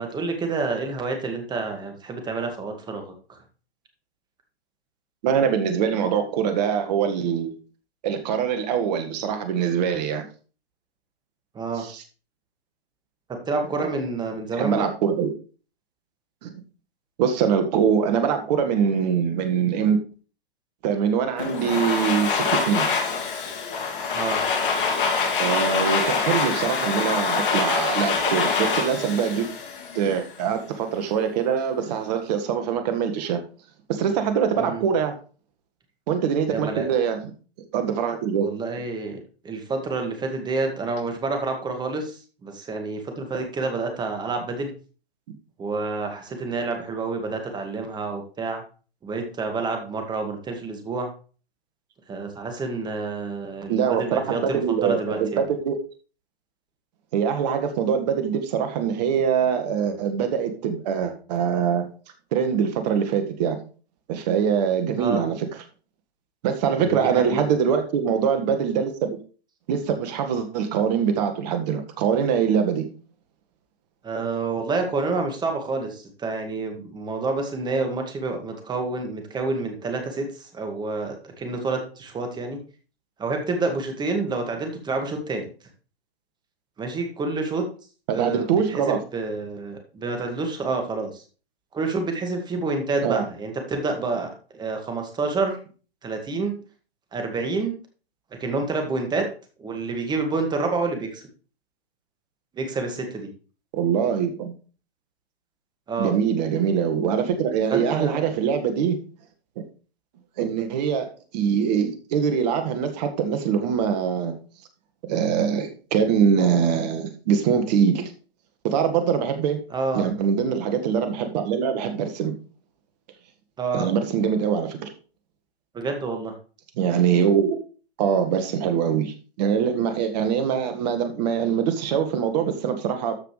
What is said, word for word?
ما تقول لي كده ايه الهوايات اللي انت يعني بتحب تعملها في اوقات فراغك؟ ما انا بالنسبه لي موضوع الكوره ده هو ال... القرار الاول بصراحه بالنسبه لي يعني. اه، انت بتلعب كوره من من زمان بحب العب بقى؟ كوره. بص انا الكو... انا بلعب كوره من من امتى؟ من وانا عندي ست سنين. اه. آه، وكان حلمي بصراحه ان انا اطلع لاعب كوره، بس للاسف بقى جيت آه، قعدت فتره شويه كده، بس حصلت لي اصابه فما كملتش يعني. بس لسه لحد دلوقتي بلعب امم كوره يعني. وانت دنيتك يا ماشيه ملا، ازاي يعني؟ تقضي فراغك ازاي؟ والله الفتره اللي فاتت ديت انا مش بعرف العب كوره خالص، بس يعني الفتره اللي فاتت كده بدات العب بدل، وحسيت ان هي لعبه حلوه قوي، بدات اتعلمها وبتاع، وبقيت بلعب مره او مرتين في الاسبوع. آه، فحاسس ان آه، لا هو البدل بقت بصراحه رياضتي البادل المفضله دلوقتي يعني. البادل هي احلى حاجه في موضوع البادل دي بصراحه، ان هي آه، بدات تبقى آه، ترند الفتره اللي فاتت يعني. فهي جميله اه، على فكره. بس على هي فكره دي انا لحد حقيقه. دلوقتي موضوع البادل ده لسه لسه مش حافظ القوانين بتاعته لحد دلوقتي. قوانينها ايه اللعبه دي؟ أه والله قوانينها مش صعبة خالص، انت يعني الموضوع بس ان هي الماتش بيبقى متكون متكون من ثلاثة سيتس او آه، كأنه ثلاث اشواط يعني. او هي بتبدأ بشوطين، لو اتعادلتوا بتلعبوا شوط تالت. ماشي، كل شوط ما أه تعادلتوش خلاص. بيتحسب أه ما تعادلوش، اه خلاص. كل شوط بيتحسب فيه بوينتات اه. بقى، يعني انت بتبدأ بقى آه، خمستاشر، تلاتين، اربعين، لكنهم ثلاث بوينتات، واللي بيجيب البوينت الرابع هو اللي بيكسب، بيكسب الست دي. والله اه. جميله جميله. وعلى فكره هي هي فانت احلى حاجه في اللعبه دي، ان هي ي- قدر يلعبها الناس، حتى الناس اللي هم آه، كان آه، جسمهم تقيل. وتعرف برضه انا بحب ايه؟ اه. يعني من ضمن الحاجات اللي انا بحب اعملها بحب ارسم. انا اه، برسم جامد قوي على فكره. بجد والله. يعني هو اه برسم حلو قوي يعني. ما يعني إيه، ما ما ما يعني ما دوستش قوي في الموضوع، بس انا بصراحه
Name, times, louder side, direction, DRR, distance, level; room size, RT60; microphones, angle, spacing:
voice 1, 0.0-3.4 11.5-11.8 13.5-14.9 24.1-24.4 34.6-34.8 36.5-36.9 38.4-39.2 39.4-44.7 45.6-48.6 49.0-51.1 52.1-55.4 65.0-65.2 66.8-67.5 74.0-82.6 83.2-85.5 86.8-87.6 88.1-91.2 91.7-95.6 96.0-96.6 97.1-97.7 98.4-99.3 99.6-101.2 102.5-103.3 105.9-106.1 107.7-108.2 119.7-120.1 123.6-123.9 125.7-126.3, right 3 dB, 15° right, 4 dB, 1.9 m, -28 dB
voice 2, 5.2-7.5 8.0-10.3 11.8-12.0 14.6-15.3 16.4-16.5 17.2-20.0 20.8-22.9 25.4-29.5 30.0-33.4 33.9-35.1 36.1-37.2 37.7-38.5 45.3-45.4 53.7-55.8 57.1-61.9 62.3-63.6 64.1-65.5 66.4-69.2 69.7-72.9 88.1-89.0 93.0-93.3 103.7-104.5 106.0-109.0 110.4-111.1 111.3-114.3 115.1-118.1 118.6-119.6 119.9-122.3 123.7-124.9 126.8-127.6 128.0-133.1, right 7 dB, 40° right, 7 dB, 1.7 m, -23 dB
Domestic sounds home sounds, 21.4-30.3, left 5 dB, 55° left, 2.3 m, -25 dB
13.0 x 5.9 x 3.3 m, 0.37 s
hypercardioid pair, 125°, 31 cm